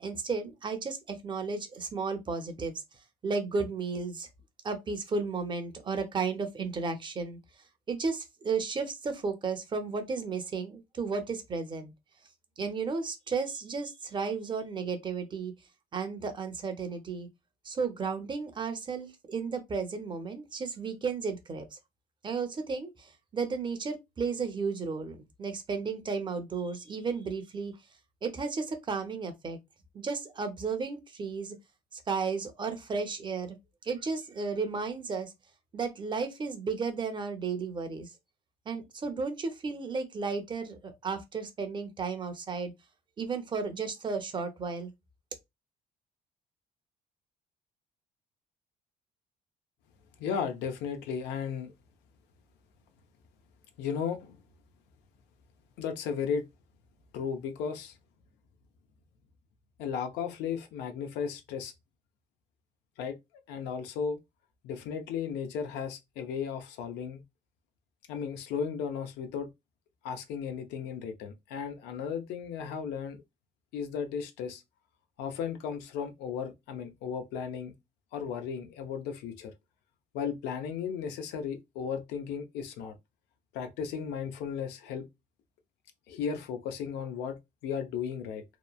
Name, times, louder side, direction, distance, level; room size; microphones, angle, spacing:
voice 1, 0.0-2.7 3.2-4.3 4.6-7.4 7.9-11.9 12.6-15.5 15.9-17.3 17.6-21.8 22.2-27.7 28.2-29.6 29.9-31.6 31.9-33.6 33.8-35.3 35.7-38.1 38.7-42.7 43.2-44.9, right 4 dB, 30° right, 0.6 m, -33 dB
voice 2, 50.2-51.7 53.8-54.4 55.8-56.5 57.1-58.0 59.8-61.7 63.0-63.2 63.5-64.2 64.6-67.2 68.1-69.5 70.0-73.2 73.7-74.6 75.2-77.7 78.1-79.5 80.1-82.9 83.5-85.1 86.1-88.4, left 7 dB, 85° left, 0.5 m, -35 dB
2.9 x 2.1 x 2.3 m
cardioid pair, 110°, 17 cm